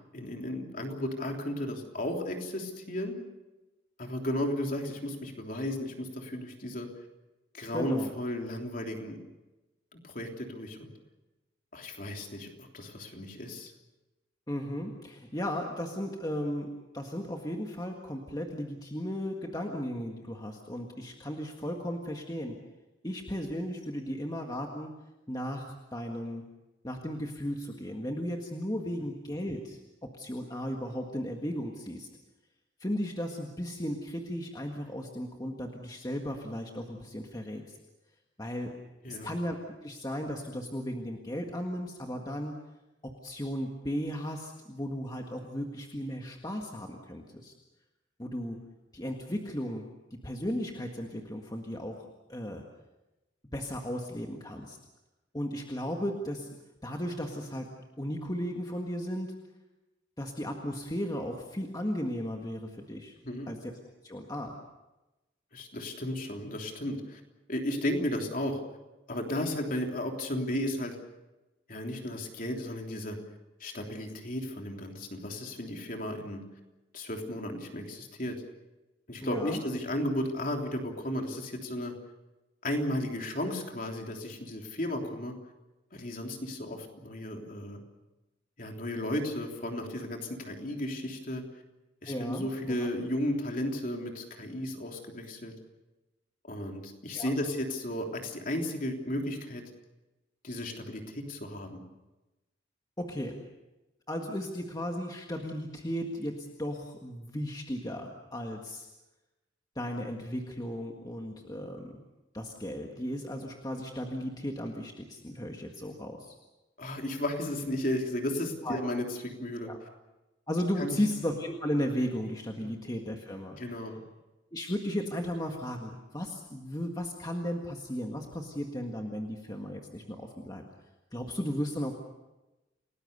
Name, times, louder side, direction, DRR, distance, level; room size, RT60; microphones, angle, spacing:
voice 1, 0.1-3.2 4.0-6.9 7.5-9.2 9.9-10.9 11.7-13.7 39.0-39.3 63.2-63.5 65.5-67.2 67.5-68.6 69.1-71.0 71.7-73.2 73.6-76.4 76.9-78.4 79.1-81.9 82.6-85.3 85.9-87.8 88.6-91.4 92.0-95.5 96.4-99.6 100.4-101.8 116.8-119.0 119.4-119.7 120.8-121.0 122.6-122.7 123.6-124.0, left 1 dB, 45° left, 2 dB, 3.4 m, -34 dB
voice 2, 7.7-8.1 14.5-16.7 16.9-22.6 23.0-24.9 25.3-26.4 26.8-32.1 32.8-37.8 38.4-38.7 39.1-42.5 43.0-47.5 48.2-48.6 48.9-49.8 50.1-52.0 52.3-52.6 53.5-54.8 55.3-56.5 56.8-57.7 58.0-59.3 60.2-63.1 63.5-63.7 64.0-64.6 79.2-79.6 92.1-92.9 97.1-97.3 103.0-103.3 104.1-108.9 109.7-112.0 112.3-116.4 118.6-118.8 119.6-119.8 120.5-123.6 124.5-130.6 131.1-131.9, equal, 20° left, 1 dB, 1.7 m, -35 dB
29.5 x 19.0 x 6.7 m, 1.0 s
head